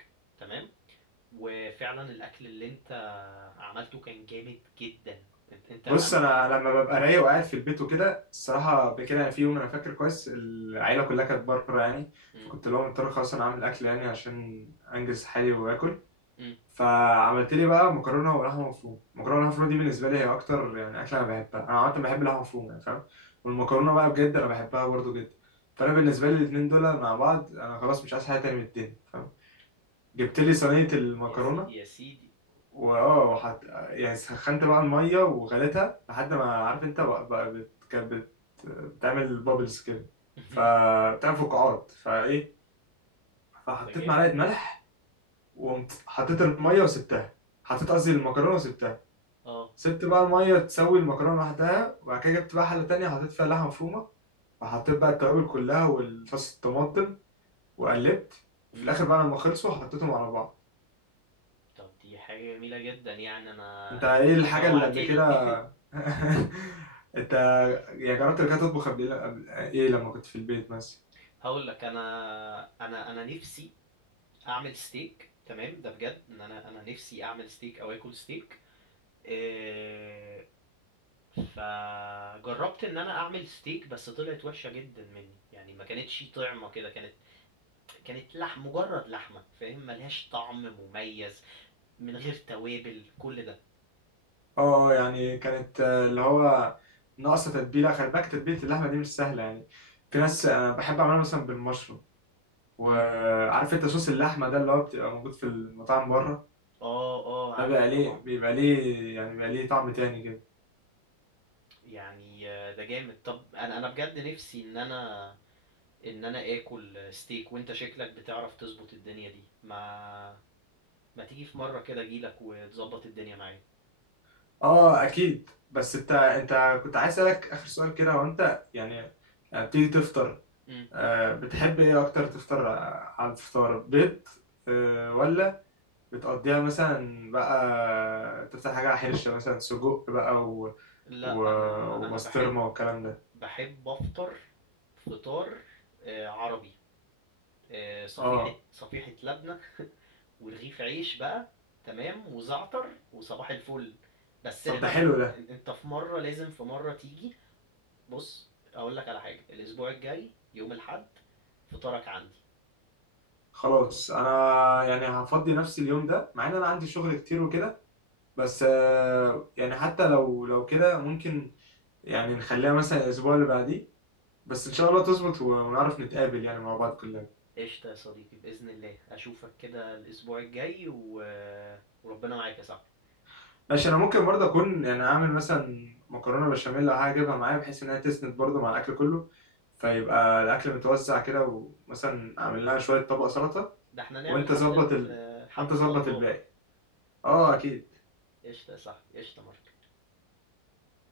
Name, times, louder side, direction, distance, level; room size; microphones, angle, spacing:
voice 1, 0.4-1.0 1.3-5.2 5.5-6.2 12.3-12.5 16.4-16.5 31.3-32.3 40.4-40.7 43.7-44.2 49.4-49.7 58.7-58.9 61.8-65.2 65.5-65.6 71.2-73.7 74.4-75.1 75.4-78.9 79.2-80.4 81.3-87.4 88.0-91.7 92.0-93.6 100.1-100.3 102.8-103.1 106.8-108.2 111.8-115.3 116.0-120.4 121.2-123.6 130.7-130.9 141.1-142.5 143.3-144.5 145.0-146.8 147.7-151.5 151.8-154.0 154.4-155.0 155.3-157.5 158.1-158.4 158.7-161.0 161.7-162.4 177.6-182.8 193.9-194.8 195.0-196.3 198.4-199.6, right 1 dB, 65° right, 0.8 m, -38 dB
voice 2, 5.9-12.0 12.5-16.0 16.8-23.0 23.4-25.2 25.8-29.2 30.1-31.7 32.7-37.6 37.9-38.2 38.6-40.0 40.6-41.8 42.0-42.4 43.7-44.7 45.6-47.3 47.6-48.9 49.8-54.0 54.6-57.1 57.8-58.2 58.8-60.5 63.9-65.6 65.9-70.9 94.6-96.7 97.2-99.9 100.1-102.0 102.8-106.4 107.6-110.4 124.6-125.4 125.7-129.1 129.5-130.3 130.9-134.2 134.7-135.5 136.1-140.7 141.3-143.1 148.2-148.5 154.7-155.3 163.5-167.7 168.4-171.5 172.0-173.8 174.5-177.2 183.3-189.2 189.8-193.7 194.3-195.1 195.6-196.4 197.2-197.8, equal, 15° right, 0.4 m, -25 dB
3.0 x 2.2 x 2.3 m
omnidirectional pair, 2.0 m